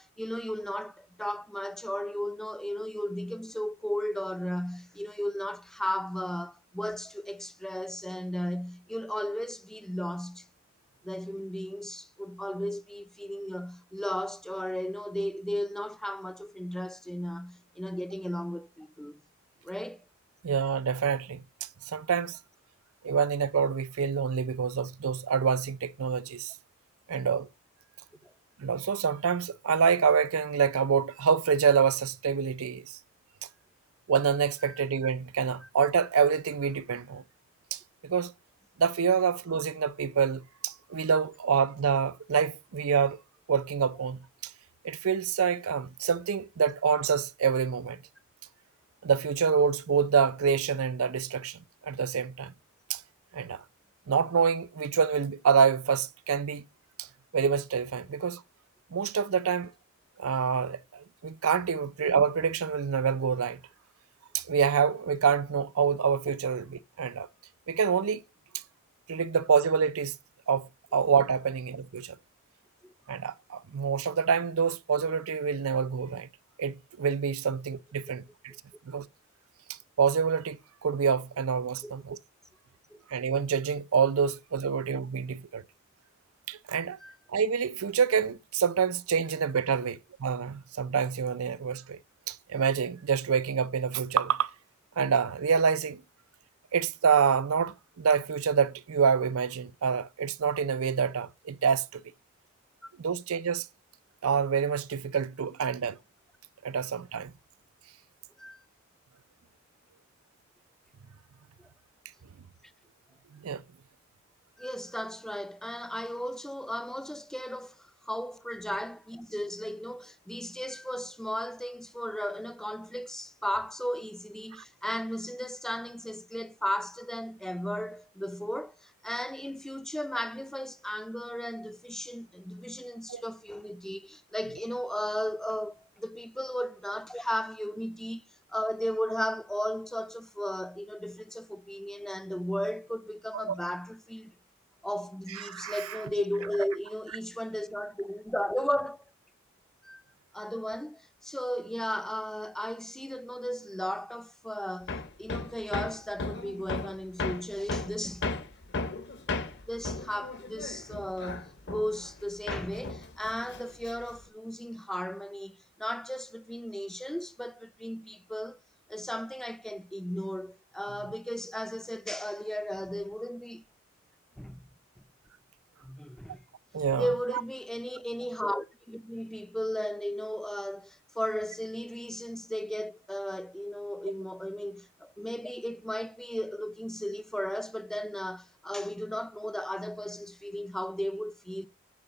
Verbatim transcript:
you know you'll not talk much, or you'll know you know you'll become so cold, or uh, you know you'll not have uh, words to express, and uh, you'll always be lost. The human beings would always be feeling uh, lost, or you know they they'll not have much of interest in uh, you know getting along with people, right? Yeah, definitely. Sometimes, even in a cloud, we feel lonely because of those advancing technologies and all. And also, sometimes I like awakening like about how fragile our sustainability is. One unexpected event can alter everything we depend on. Because the fear of losing the people we love or the life we are working upon, it feels like um, something that haunts us every moment. The future holds both the creation and the destruction at the same time, and uh, not knowing which one will be- arrive first can be very much terrifying, because most of the time uh, we can't even pre- our prediction will never go right. We have we can't know how our future will be, and uh, we can only predict the possibilities of uh, what happening in the future, and uh, most of the time those possibility will never go right. It will be something different itself, because possibility could be of enormous numbers, and even judging all those possibility would be difficult. And I believe future can sometimes change in a better way, uh, sometimes even in a worst way. Imagine just waking up in the future and uh, realizing it's the not the future that you have imagined, uh, it's not in a way that uh, it has to be. Those changes are very much difficult to handle at a some time. Yeah. Yes, that's right. And I also, I'm also scared of how fragile peace is. Like, you know, these days for small things, for, uh, you know, conflicts spark so easily, and misunderstandings escalate faster than ever before. And in future, magnifies anger and division, division instead of unity. Like, you know, uh, uh, the people would not have unity. Uh, they would have all sorts of uh, you know difference of opinion, and the world could become a battlefield of beliefs. Like, no, they do uh, you know each one does not believe the other one other one. So yeah, uh, I see that no, there's a lot of uh, you know chaos that would be going on in future if this this hap- this uh, goes the same way. And the fear of losing harmony, not just between nations but between people, is something I can ignore, uh, because as I said earlier, uh, there wouldn't be there Yeah. wouldn't be any any harmony between people, and you know uh, for silly reasons they get uh, you know emo- I mean, maybe it might be looking silly for us, but then uh, uh, we do not know the other person's feeling, how they would feel.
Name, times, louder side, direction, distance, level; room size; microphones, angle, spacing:
voice 1, 0.0-10.5 11.0-19.2 19.6-20.0 34.6-34.8 35.6-35.7 72.8-72.9 78.5-78.6 81.8-81.9 82.9-83.0 87.0-87.2 108.4-108.6 114.6-138.2 138.5-144.3 144.8-149.0 149.8-150.0 150.3-158.3 159.7-165.5 165.8-168.6 168.9-173.6 174.4-174.6 175.8-176.4 177.0-191.7, equal, ahead, 0.4 m, -35 dB
voice 2, 20.4-21.4 21.9-22.4 23.0-26.5 27.1-27.5 28.6-33.0 34.1-37.2 37.7-38.3 38.8-43.2 43.5-44.5 44.8-48.0 49.0-52.5 52.9-53.0 53.3-53.6 54.1-56.6 57.0-57.1 57.3-58.4 58.9-59.7 60.2-63.6 64.3-67.3 67.7-68.2 69.1-70.1 70.5-72.2 73.1-76.3 76.6-78.5 78.9-79.1 80.0-82.2 83.1-85.6 86.5-87.0 87.3-92.0 92.3-94.5 95.0-96.0 96.7-102.0 103.0-103.7 104.2-106.0 106.6-107.3 113.4-113.6 133.1-133.2 145.3-146.0 176.7-177.1, right 6 dB, 80° right, 0.5 m, -26 dB
Hammer, 154.9-162.2 162.5-164.2, left 3 dB, 50° left, 0.9 m, -35 dB
10.5 x 4.8 x 6.9 m
head